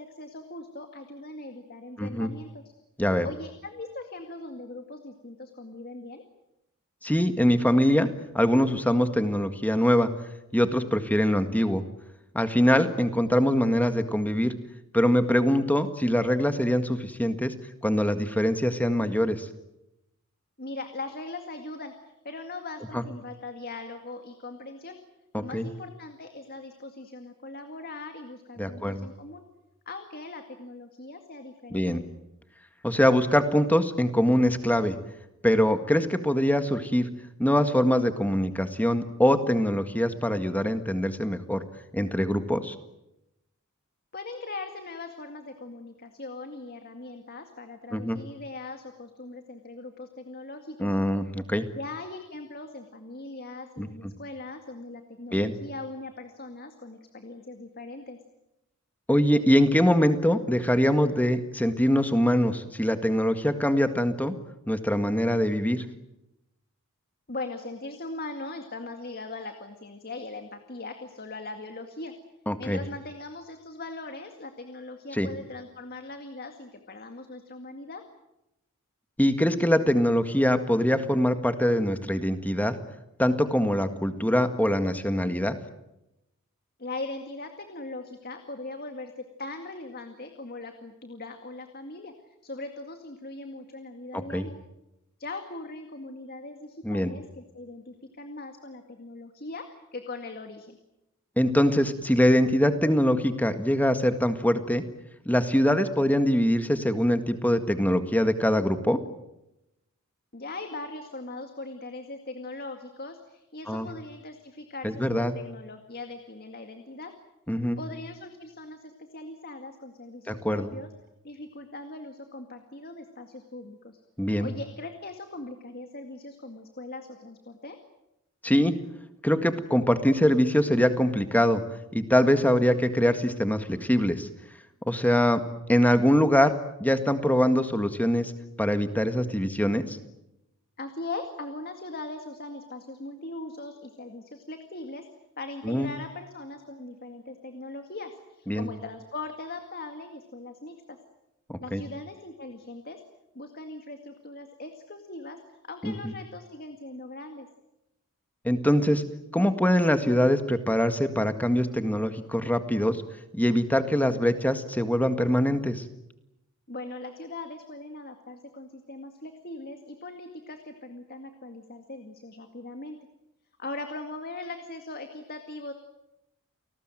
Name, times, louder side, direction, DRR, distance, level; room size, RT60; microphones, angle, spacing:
voice 1, 0.0-2.6 3.2-6.2 20.6-25.0 25.4-29.4 29.9-32.0 44.1-51.0 51.7-58.2 67.3-72.1 72.6-78.0 86.8-94.6 95.2-100.8 110.3-117.1 117.8-120.9 121.2-124.0 124.4-127.8 140.8-145.1 145.4-151.0 151.6-153.0 153.3-155.4 155.6-157.5 166.7-173.0 173.6-175.7, left 2 dB, 45° left, 6 dB, 2.1 m, -40 dB
voice 2, 2.0-2.3 3.0-3.3 7.0-8.1 8.3-10.1 10.5-11.8 12.3-14.5 14.9-17.5 17.8-19.5 22.9-23.0 25.3-25.7 28.6-29.1 31.7-32.0 32.8-35.0 35.4-37.1 37.4-41.6 41.9-42.8 47.9-48.2 50.8-51.7 53.8-53.9 55.3-55.6 59.1-64.4 64.7-65.8 72.5-72.8 75.1-75.3 79.2-82.7 83.2-85.6 94.1-94.4 96.8-97.1 101.4-104.8 105.3-109.0 113.7-113.9 114.8-115.3 117.5-117.8 120.3-120.7 124.2-124.5 128.4-128.7 129.2-131.6 131.9-134.3 134.9-135.4 135.7-136.5 136.8-138.3 138.6-140.0 145.6-145.9 148.5-148.7 151.5-151.8 155.8-156.1 158.4-159.0 159.3-163.0 163.3-165.8, equal, 5° left, 9 dB, 1.8 m, -23 dB
29.5 x 19.5 x 9.1 m, 0.91 s
head